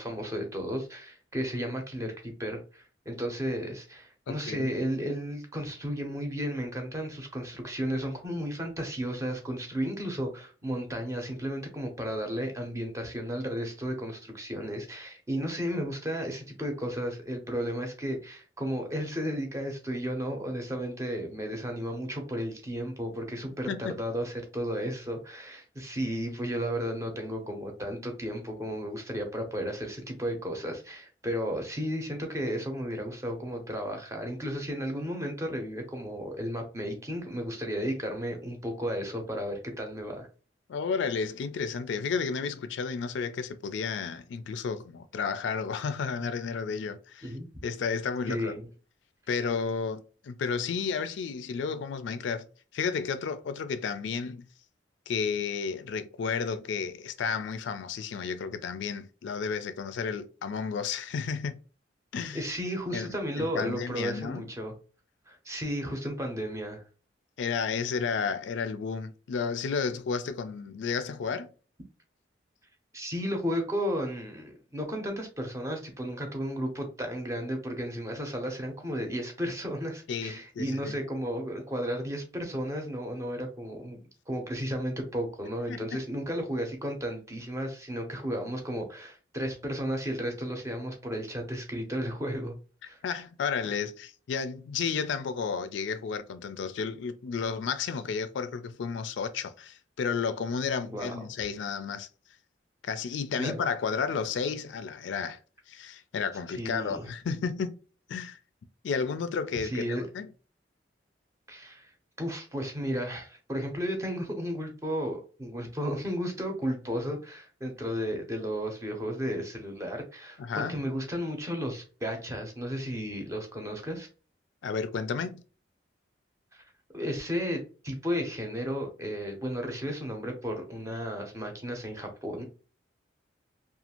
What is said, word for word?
famoso de todos, que se llama Killer Creeper. Entonces, no Ok. sé, él, él construye muy bien, me encantan sus construcciones, son como muy fantasiosas, construye incluso montañas simplemente como para darle ambientación al resto de construcciones. Y no sé, me gusta ese tipo de cosas. El problema es que como él se dedica a esto y yo no, honestamente me desanima mucho por el tiempo, porque es súper tardado hacer todo eso. Sí, pues yo la verdad no tengo como tanto tiempo como me gustaría para poder hacer ese tipo de cosas. Pero sí, siento que eso me hubiera gustado como trabajar. Incluso si en algún momento revive como el map making, me gustaría dedicarme un poco a eso para ver qué tal me va. Órale, qué interesante. Fíjate que no había escuchado y no sabía que se podía incluso como trabajar o ganar dinero de ello. Ujú. Está, está muy loco. Sí. Pero, pero sí, a ver si, si luego jugamos Minecraft. Fíjate que otro, otro que también que recuerdo que estaba muy famosísimo, yo creo que también lo debes de conocer, el Among Us. Eh, Sí, justo En, también en lo, lo probé pandemia, hace ¿no? mucho. Sí, justo en pandemia. Era, ese era, era el boom. Lo, ¿sí lo jugaste con, lo llegaste a jugar? Sí, lo jugué con, no con tantas personas, tipo nunca tuve un grupo tan grande porque encima esas salas eran como de diez personas Sí, sí, y sí, no sé, sí. como cuadrar diez personas no, no era como, un- como precisamente poco, ¿no? Entonces nunca lo jugué así con tantísimas, sino que jugábamos como tres personas y el resto lo hacíamos por el chat escrito del juego. Ah, órale. Ya, sí, yo tampoco llegué a jugar con tantos. Yo lo máximo que llegué a jugar creo que fuimos ocho, pero lo común era, eran Wow. seis nada más. Casi. Y también para cuadrar los seis, ala, era, era complicado. Sí, ¿Y algún otro que, que sí, te guste? Puf, pues mira, por ejemplo, yo tengo un gulpo, un gulpo, un gusto culposo dentro de, de los videojuegos de celular, porque Ajá. me gustan mucho los gachas, no sé si los conozcas. A ver, cuéntame. Ese tipo de género, eh, bueno, recibe su nombre por unas máquinas en Japón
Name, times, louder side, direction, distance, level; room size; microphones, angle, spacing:
voice 1, 0.0-40.3 47.2-47.5 48.3-48.7 62.3-64.7 65.3-66.8 72.9-84.0 84.3-92.5 92.8-93.0 100.9-101.2 103.4-103.6 106.6-107.1 109.6-110.1 111.5-111.9 112.2-124.1 126.5-126.6 126.9-132.4, equal, 15° right, 0.6 m, -33 dB
voice 2, 4.3-4.7 23.7-24.0 40.7-47.3 47.6-48.5 49.3-52.5 52.7-54.4 55.1-61.6 62.1-62.4 62.9-64.5 67.4-71.5 80.1-81.0 85.7-85.9 93.0-102.1 102.8-105.4 105.7-107.8 108.1-108.4 108.8-109.8 110.1-110.3 120.4-120.7 124.6-125.4, left 5 dB, 80° left, 0.3 m, -32 dB
2.5 x 2.3 x 2.8 m
head